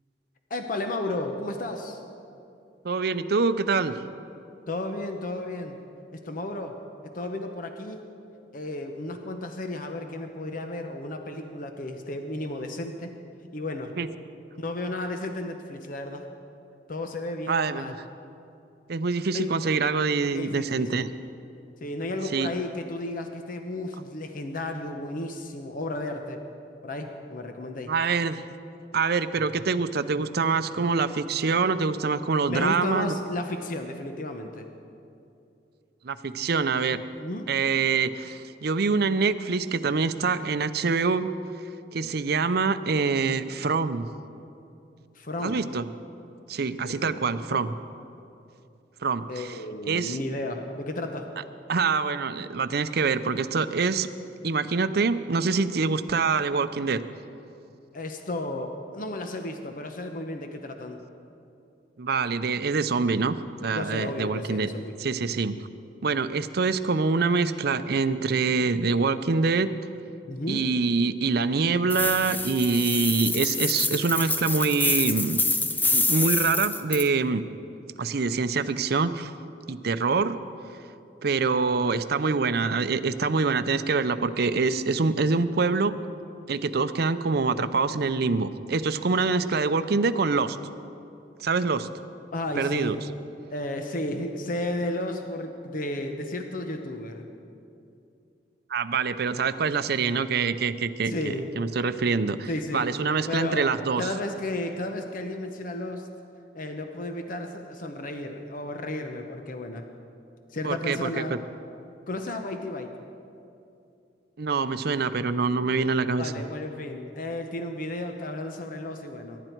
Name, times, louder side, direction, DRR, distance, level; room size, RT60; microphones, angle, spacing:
voice 1, 0.5-2.0 4.7-5.7 6.1-6.8 7.0-8.0 8.5-13.1 13.5-13.9 14.6-16.3 16.9-17.9 19.3-19.5 20.3-21.0 21.8-26.4 26.8-27.9 32.5-34.6 37.2-37.5 45.1-45.6 46.8-47.6 49.3-51.3 57.9-61.0 63.7-64.9 70.3-70.7 81.7-81.8 92.3-93.0 93.5-97.3 101.0-101.5 102.5-102.9 103.3-103.7 104.0-106.1 106.5-109.9 110.5-111.4 112.1-113.0 116.2-119.4, left 1 dB, 50° left, 5 dB, 0.9 m, -33 dB
voice 2, 2.8-3.9 14.0-14.1 17.5-18.0 18.9-21.1 22.3-22.5 27.9-28.4 28.9-33.1 36.0-37.0 37.5-41.3 41.9-44.1 45.4-45.8 46.5-47.7 49.0-49.6 49.9-50.2 51.7-54.1 54.4-57.0 62.0-63.4 63.6-64.7 65.0-65.6 66.0-69.7 70.5-75.4 75.9-77.4 78.0-79.3 79.7-80.4 81.2-85.9 86.5-90.6 91.4-91.9 92.6-93.0 98.7-101.1 101.6-104.0 110.6-111.2 114.4-116.3, right 4 dB, 60° right, 11 dB, 0.6 m, -25 dB
sound 1, 71.9-77.1, left 3 dB, 10° left, 0.7 m, -26 dB
23.0 x 11.0 x 4.5 m, 2.7 s
head